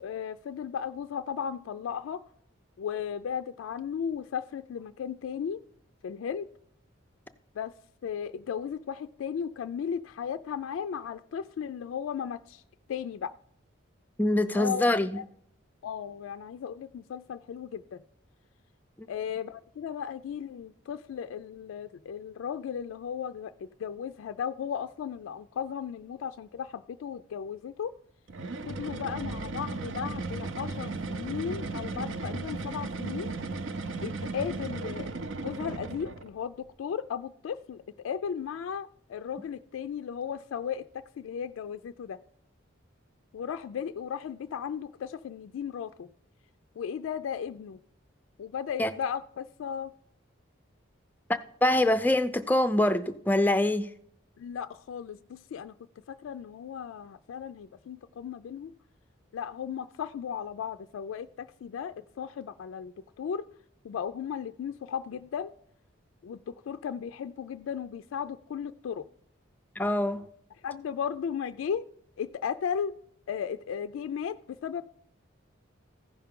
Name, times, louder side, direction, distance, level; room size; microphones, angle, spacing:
voice 1, 0.0-2.2 2.8-5.6 6.0-6.5 7.5-7.7 8.0-12.6 12.9-13.4 14.4-14.8 15.1-15.2 15.8-18.0 19.1-27.9 28.7-33.3 34.0-35.1 35.4-42.2 43.3-46.1 46.8-47.8 48.4-49.9 54.4-55.7 56.1-58.7 59.3-63.5 63.8-65.5 66.2-69.1 70.6-71.9 72.2-72.9 73.3-74.8, left 7 dB, 80° left, 0.3 m, -35 dB
voice 2, 14.2-15.2 19.0-19.1 48.8-48.9 51.3-53.9 69.8-70.2, left 1 dB, 10° left, 0.4 m, -25 dB
sound 1, 28.3-36.3, right 3 dB, 70° right, 0.6 m, -36 dB
15.0 x 5.7 x 3.7 m
head